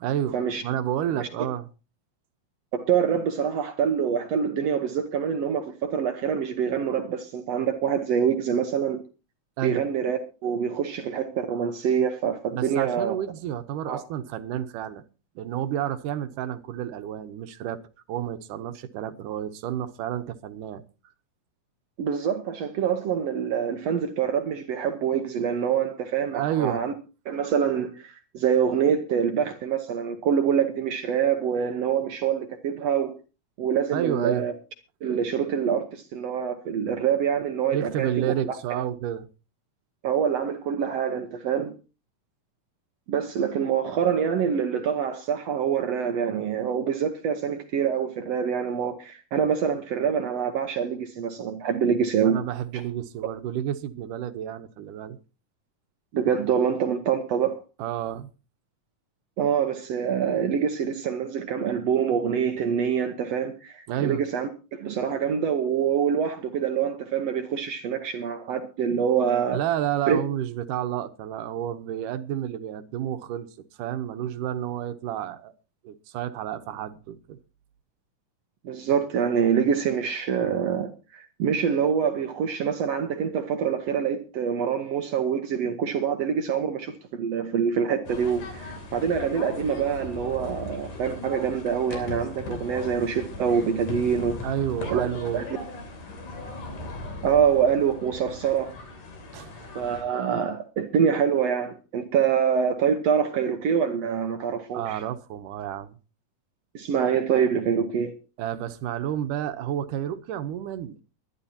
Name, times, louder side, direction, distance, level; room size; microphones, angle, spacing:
voice 1, 0.0-1.7 9.6-9.8 12.5-15.0 15.4-17.8 18.1-20.8 26.3-26.9 33.9-34.5 37.7-39.3 52.2-55.2 57.8-58.3 63.9-64.2 69.5-73.5 73.8-75.5 75.8-77.4 94.4-95.5 99.3-99.7 104.7-106.0 108.4-111.0, right 11 dB, 90° right, 2.5 m, -30 dB
voice 2, 2.7-9.0 9.6-13.2 13.9-14.0 22.0-26.9 27.3-33.1 33.6-34.5 35.0-38.5 40.0-41.7 43.1-52.4 52.7-52.8 56.1-57.6 59.4-64.5 64.8-69.6 70.1-70.2 78.6-94.4 94.9-95.5 97.2-98.7 99.8-105.0 106.7-108.1, right 7 dB, 65° right, 1.8 m, -25 dB
sound 1, 88.1-100.0, left 3 dB, 80° left, 4.4 m, -38 dB
22.0 x 11.0 x 2.8 m
omnidirectional pair, 3.6 m